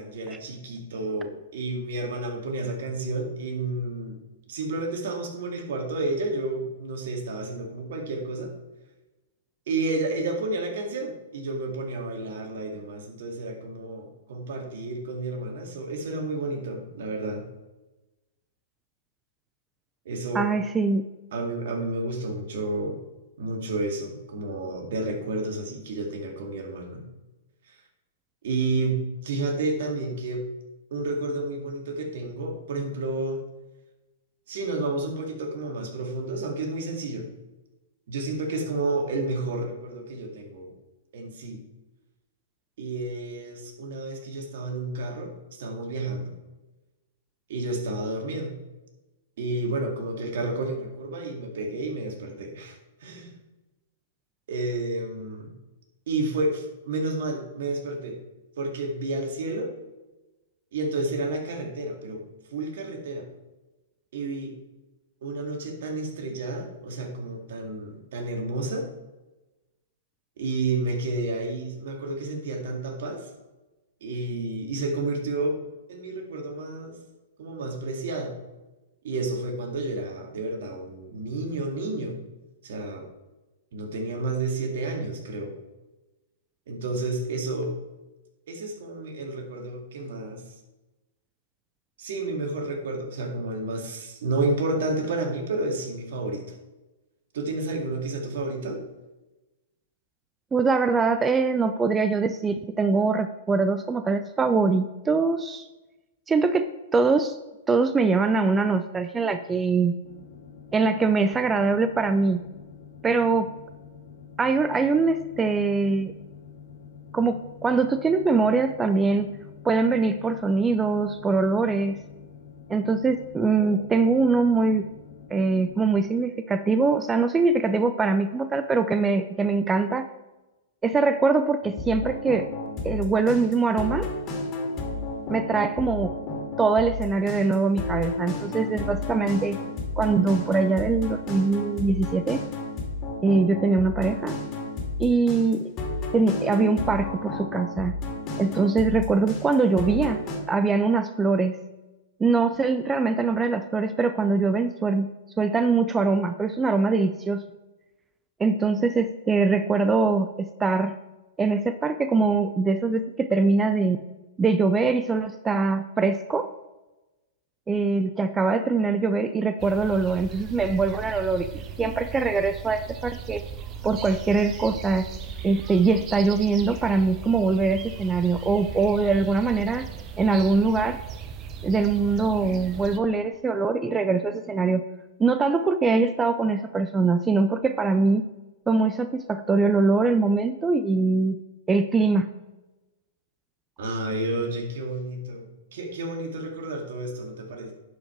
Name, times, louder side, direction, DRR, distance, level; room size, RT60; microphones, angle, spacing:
voice 1, 0.0-4.2 4.5-8.5 9.7-17.4 20.1-20.5 21.3-23.0 23.4-27.0 27.7-27.8 28.4-29.0 29.2-30.4 30.9-33.4 34.5-37.3 38.1-40.7 41.1-41.6 42.8-46.3 47.5-48.5 49.4-53.3 54.5-55.5 56.1-58.2 58.6-59.7 60.7-62.2 62.5-63.3 64.1-64.5 65.2-68.9 70.4-73.3 74.0-75.6 75.9-77.0 77.4-78.3 79.0-82.2 82.6-83.1 83.7-85.5 86.7-87.8 88.5-90.4 92.0-96.4 97.3-98.8 193.8-197.7, right 2 dB, 70° right, 3 dB, 2.2 m, -30 dB
voice 2, 20.3-21.1 100.5-105.7 106.3-107.4 107.7-110.0 110.7-112.4 113.0-113.5 114.4-116.1 117.1-119.3 119.6-122.0 122.7-124.9 125.3-130.1 130.8-132.5 132.8-134.1 135.3-136.2 136.6-139.6 140.0-142.4 143.2-144.4 145.0-145.7 146.1-148.0 148.4-151.6 152.2-155.1 155.4-157.4 158.4-160.9 161.4-164.0 164.4-166.5 167.7-171.5 171.8-173.4 173.8-175.1 175.4-179.9 180.2-181.0 181.6-184.8 185.2-188.3 188.7-191.4 191.7-192.3, right 4 dB, 15° right, 10 dB, 0.4 m, -23 dB
sound 1, 110.0-126.0, left 6 dB, 85° left, 2.9 m, -47 dB
sound 2, 131.6-150.4, left 2 dB, 35° left, 2.5 m, -32 dB
sound 3, 169.6-183.0, right 7 dB, 30° right, 0.8 m, -38 dB
11.0 x 5.2 x 4.5 m, 1.1 s
hypercardioid pair, 125°, 0 cm